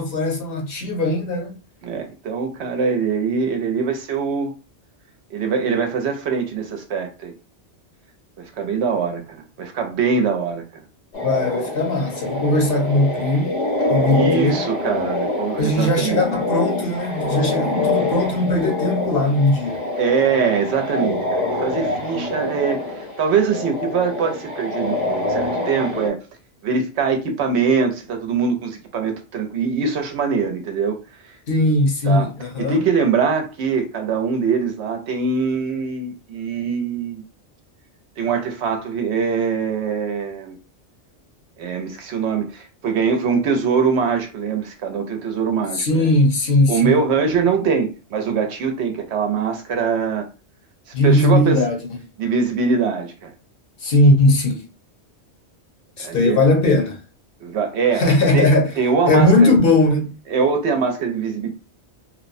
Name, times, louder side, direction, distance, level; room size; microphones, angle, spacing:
voice 1, 0.0-1.5 11.2-13.5 13.9-14.6 15.6-19.9 31.5-32.8 45.7-47.0 50.9-52.0 53.8-54.7 56.0-57.0 57.9-58.7 59.1-60.1, left 1 dB, 60° left, 0.8 m, -18 dB
voice 2, 1.8-4.5 5.3-7.3 8.6-10.6 14.1-16.3 20.0-26.2 26.6-31.0 31.2-31.4 32.0-32.3 32.6-37.2 38.2-40.6 41.6-46.1 46.7-50.3 51.0-51.6 52.2-53.3 56.0-56.4 57.4-58.1 58.3-58.5 58.8-59.6 60.3-61.5, right 5 dB, 75° right, 0.9 m, -22 dB
sound 1, 11.1-26.1, left 2 dB, 90° left, 1.5 m, -25 dB
2.9 x 2.0 x 2.5 m
omnidirectional pair, 1.2 m